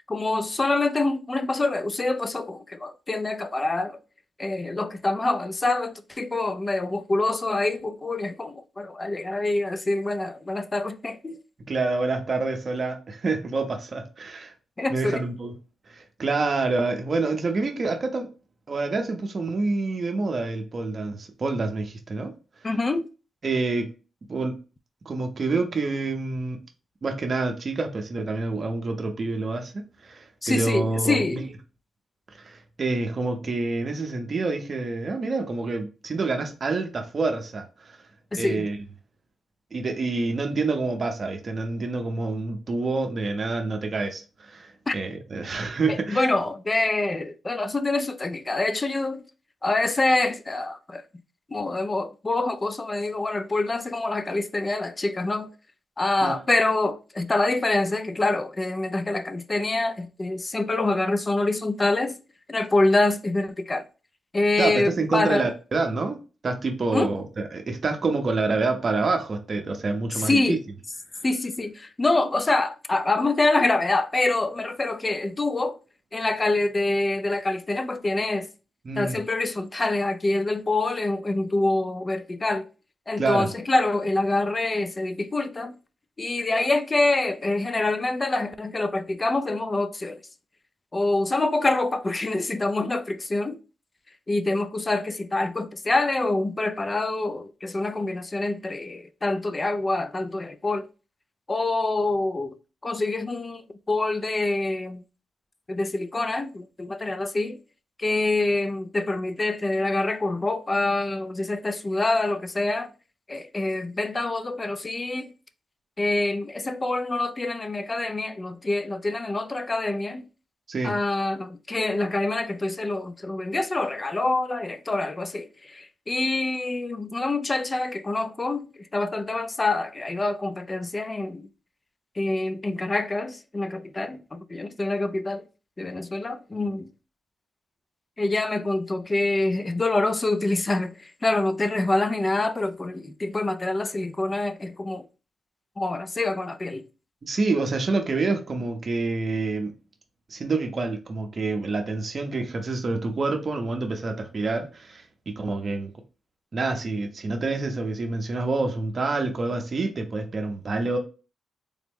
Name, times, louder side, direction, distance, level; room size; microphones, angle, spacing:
voice 1, 0.1-4.0 4.4-11.4 14.8-15.2 22.6-23.1 30.4-31.4 38.3-38.7 44.9-45.0 45.9-49.2 49.6-51.0 51.5-55.5 56.0-62.2 62.5-63.9 64.3-65.5 66.9-67.1 70.1-70.6 71.2-75.8 76.1-78.5 79.0-82.7 83.1-85.7 86.2-90.2 90.9-93.6 94.3-100.9 101.5-102.6 102.8-105.0 105.7-107.6 108.0-112.9 113.3-115.3 116.0-120.2 120.8-131.5 132.2-135.4 135.8-136.9 138.2-145.1 145.8-146.8, left 2 dB, 25° left, 0.3 m, -26 dB
voice 2, 11.7-14.5 14.9-15.5 15.9-18.3 18.7-22.3 23.4-23.9 24.3-24.6 25.1-26.6 27.0-31.4 32.4-38.0 38.4-38.8 39.7-46.3 56.2-56.4 64.6-66.2 66.4-70.6 78.8-79.2 83.2-83.5 120.7-120.9 147.2-149.7 150.3-155.9 156.5-161.0, right 3 dB, 45° right, 0.6 m, -27 dB
3.4 x 2.1 x 3.5 m
cardioid pair, 100°, 0 cm